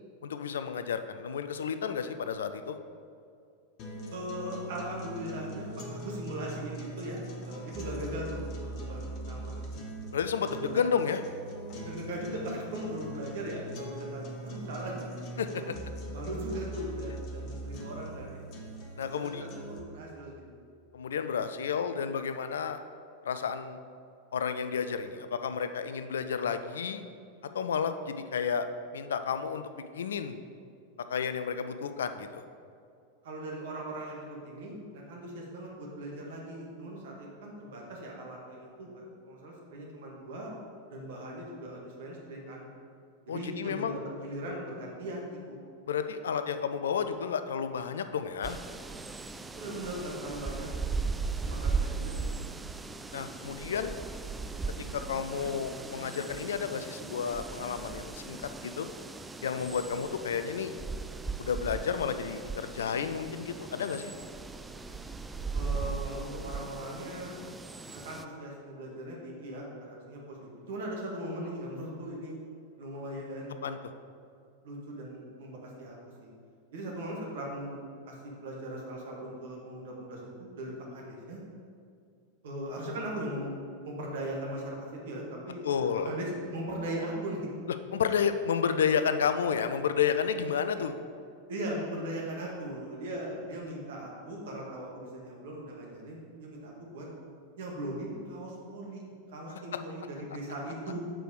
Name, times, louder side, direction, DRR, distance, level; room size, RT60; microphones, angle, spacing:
voice 1, 0.2-2.8 10.1-11.2 15.4-15.7 19.0-19.5 20.9-22.8 23.3-23.8 24.3-27.0 27.5-28.6 28.9-30.4 31.1-32.4 43.3-43.9 45.9-48.6 53.1-54.0 54.9-58.9 59.4-60.7 61.4-64.1 73.6-73.8 85.6-86.1 87.9-90.9 99.7-99.8, left 7 dB, 65° left, 10 dB, 0.4 m, -31 dB
sound 1, 3.8-19.8, right 1 dB, 40° left, 1.1 m, -41 dB
voice 2, 4.1-8.4 8.8-9.8 10.4-10.9 11.8-15.0 15.5-15.8 16.1-18.4 19.0-20.4 33.2-40.5 40.9-42.7 43.3-45.6 49.6-50.7 51.4-52.3 65.5-67.3 67.9-72.4 72.8-73.7 74.6-76.3 76.7-77.8 78.1-81.4 82.4-83.5 83.8-84.8 85.0-87.4 91.5-97.1 97.6-99.0 99.3-101.1, right 1 dB, 55° right, -2 dB, 1.6 m, -39 dB
sound 2, 48.4-68.2, right 4 dB, 10° right, 0.3 m, -38 dB
7.5 x 4.8 x 4.8 m, 2.3 s
figure-of-eight pair, 90°, 0 cm